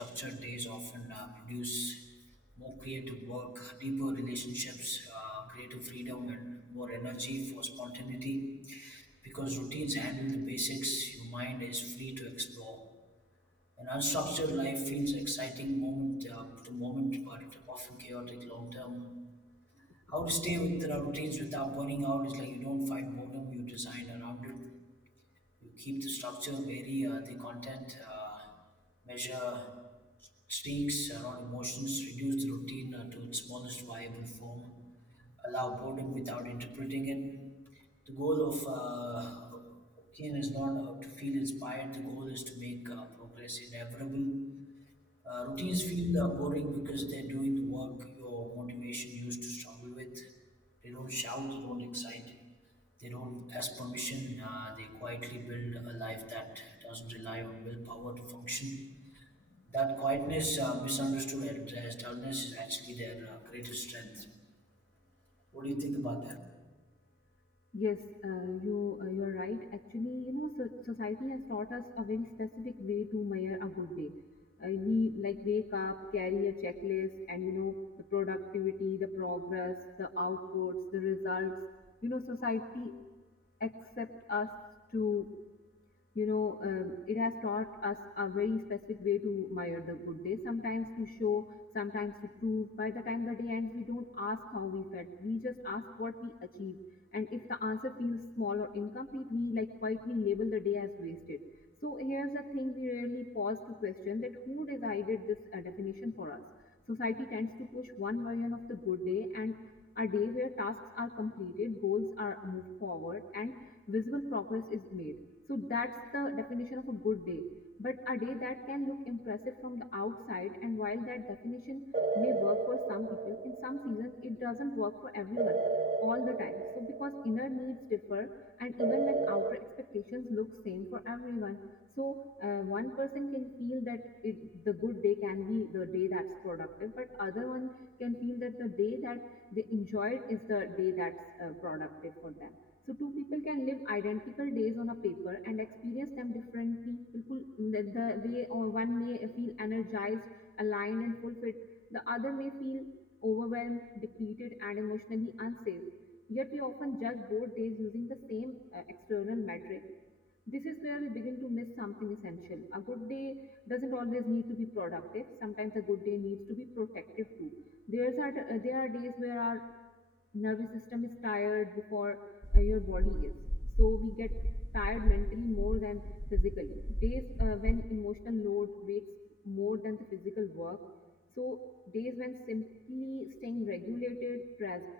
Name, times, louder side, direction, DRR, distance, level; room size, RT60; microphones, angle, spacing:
voice 1, 0.0-2.0 2.6-12.8 13.8-19.1 19.8-24.6 25.6-28.5 29.0-29.7 30.5-34.7 35.4-37.4 38.1-39.6 40.1-44.5 45.2-50.3 50.8-52.3 53.0-58.8 59.1-59.2 59.7-64.3 65.5-66.4, right 1 dB, 10° left, -3 dB, 5.5 m, -37 dB
voice 2, 67.7-69.7 69.9-74.1 74.6-77.7 78.1-81.5 82.0-83.0 83.6-84.5 84.9-85.3 86.1-91.4 91.7-96.3 96.6-96.8 97.1-101.4 101.8-106.4 106.9-109.6 110.0-113.5 113.9-115.1 115.5-117.4 117.8-121.8 122.1-125.6 126.0-128.3 128.6-129.7 129.9-131.6 132.0-137.7 138.0-139.2 139.5-142.5 142.9-150.2 150.6-151.6 151.9-152.9 153.2-155.8 156.3-158.8 159.1-159.8 160.5-163.3 163.7-167.5 167.9-169.6 170.3-172.2 172.5-173.3 173.8-174.3 174.7-176.0 176.3-179.0 179.4-180.8 181.4-181.6 181.9-184.9, left 4 dB, 50° left, 2 dB, 1.4 m, -35 dB
sound 1, 121.9-124.0 125.4-127.4 128.8-129.5, right 4 dB, 30° right, 1.6 m, -33 dB
Irregular Heart Beat, 172.4-177.8, equal, 85° left, 1.3 m, -30 dB
23.0 x 22.0 x 9.2 m, 1.3 s
head